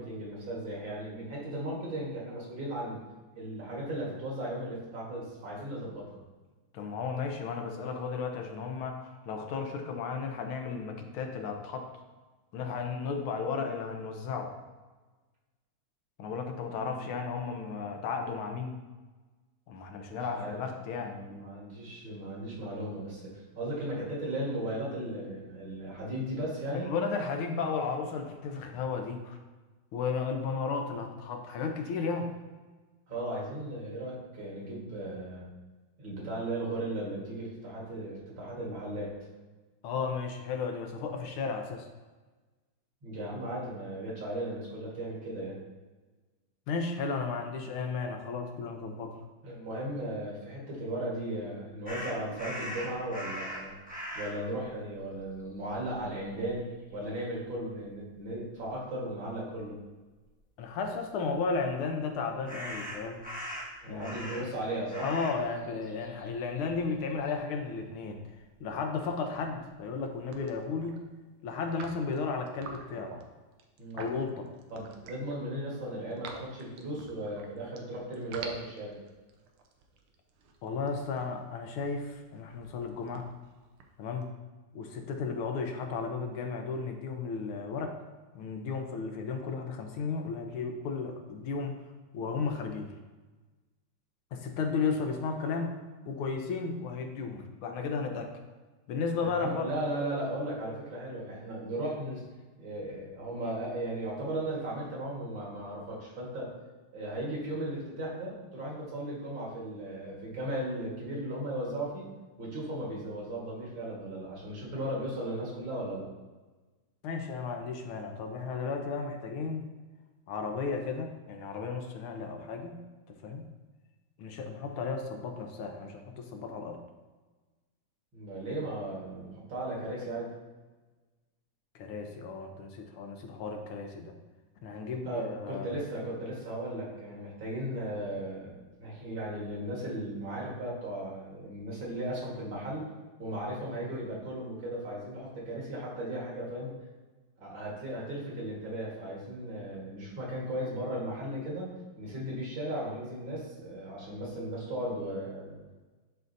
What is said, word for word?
نفسها ازاي؟ يعني من حته الماركتنج احنا مسؤولين عن الحاجات اللي هتتوزع يوم الافتتاح بس، فعايزين نظبطها. طب ما هو ماشي، وانا بسألك هو دلوقتي عشان هما لو اختاروا شركة معينة نلحق نعمل الماكيتات اللي هتتحط، ونلحق نطبع الورق اللي هنوزعه. انا بقول لك انت متعرفش يعني هم اتعاقدوا مع مين؟ هم احنا مش مش هنلعب في عارف، البخت يعني. ما عنديش ما عنديش معلومه، بس قصدك المكاتات اللي هي الموبايلات ال- الحديد دي بس يعني. الولد الحديد بقى والعروسة اللي بتتنفخ هوا دي، والبنرات اللي هتتحط، حاجات كتير يعني. اه عايزين، ايه رايك نجيب آه، البتاع اللي هي الغوريلا اللي بتيجي في افتتاحات افتتاحات المحلات. اه ماشي، حلوة دي، بس هتوقف في الشارع اساسا. يا عم عادي، ما جاتش علينا، الناس كلها بتعمل كده يعني. ماشي حلو، انا ما عنديش اي مانع، خلاص كده نظبطها. المهم آه، في حتة الورق دي آه، نوزع صلاة الجمعة ولا ولا نروح ن- ولا نعلق على العمدان، ولا نعمل كل ن- ندفع أكتر ونعلق كله. انا حاسس اصلا موضوع العمدان ده تعبان قوي، فاهم محدش يعني. بيبص عليها صح؟ اه يعني يعني العمدان دي بيتعمل عليها حاجات من الاتنين، لحد فقد حد فيقول لك والنبي لهولي، لحد مثلا بيدور على الكلب بتاعه او مم. القطه. طب اضمن منين أصلا العيال ما تاخدش الفلوس وفي الآخر تروح ترمي الورق في الشارع؟ والله يا اسطى، انا شايف ان احنا نصلي الجمعه، تمام، والستات اللي بيقعدوا يشحتوا على باب الجامع دول نديهم الورق، ونديهم في في ايديهم كل واحده خمسين جنيه، ولا هنجيب- كل نديهم وهم خارجين. الستات دول يسطا بيسمعوا الكلام وكويسين وهيديوه، فاحنا كده هنتأكد. بالنسبة يا بقى عم لا لحوار. لا لا لا، أقول لك على فكرة حلوة، إحنا نروح نس... آه، هما يعني يعتبر أنا اللي اتعاملت معاهم وما ما أعرفكش، فأنت آه، هيجي في يوم الافتتاح ده تروح انت تصلي الجمعة في ال- في الجامع الكبير اللي هم يوزعوا فيه، وتشوف هم بيوزعوا بضمير فعلا ولا لا، عشان نشوف الورق بيوصل للناس كلها ولا لا. ماشي، انا ما عنديش مانع. طب احنا دلوقتي بقى محتاجين عربية كده، يعني عربية نص نقلة او حاجة، انت فاهم، مش نحط عليها الصباط نفسها، احنا مش هنحط الصباط على الارض. ما ليه ما نحطها على كراسي عادي؟ كراسي؟ اه انت نسيت حوار نسيت حوار الكراسي ده. احنا هنجيب آه كنت آه، لسه كنت لسه هقول لك يعني محتاجين آه يعني للناس المعارف بقى بتوع الناس اللي ليها اسهم في المحل ومعارفهم هيجوا يباركوا لهم وكده، فعايزين نحط كراسي حتى، دي حاجة فاهم هتل- هتلفت الانتباه، فعايزين آه، نشوف مكان كويس بره المحل كده نسد بيه الشارع ونجذب ناس آه، عشان بس الناس تقعد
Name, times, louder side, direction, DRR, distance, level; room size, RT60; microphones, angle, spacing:
voice 1, 0.0-3.0 3.3-6.2 16.7-17.1 20.1-20.6 20.9-26.9 33.1-35.5 36.0-39.1 43.0-45.6 49.4-53.7 54.1-59.8 63.8-65.1 73.8-74.0 74.7-79.0 99.2-102.2 102.6-106.5 106.9-112.1 112.4-116.1 128.1-130.3 135.1-142.9 143.2-146.7 147.4-155.6, right 1 dB, 65° right, -4 dB, 2.3 m, -36 dB
voice 2, 6.7-11.9 12.5-14.5 16.2-18.8 19.7-21.1 26.7-29.4 29.9-32.3 39.8-41.9 46.7-49.2 60.6-63.2 63.9-64.5 65.0-68.2 68.6-71.0 71.4-73.1 73.9-74.5 80.6-83.3 84.0-84.3 84.7-87.9 88.3-91.8 92.1-92.9 94.3-95.8 96.0-98.3 98.9-99.7 117.0-119.6 120.3-122.8 123.2-123.5 124.2-126.8 131.7-134.1 134.6-135.8, left 5 dB, 80° left, 3 dB, 1.7 m, -34 dB
sound 1, 51.9-54.4 55.2-55.4 55.7-56.6 62.5-64.6 64.9-65.4 65.7-67.3, equal, 10° right, 0.6 m, -40 dB
sound 2, 69.9-70.1 70.3-71.0 71.6-75.3 75.7-77.8 78.1-84.2, right 5 dB, 85° right, 1.6 m, -47 dB
11.0 x 3.8 x 2.7 m, 1.2 s
omnidirectional pair, 2.3 m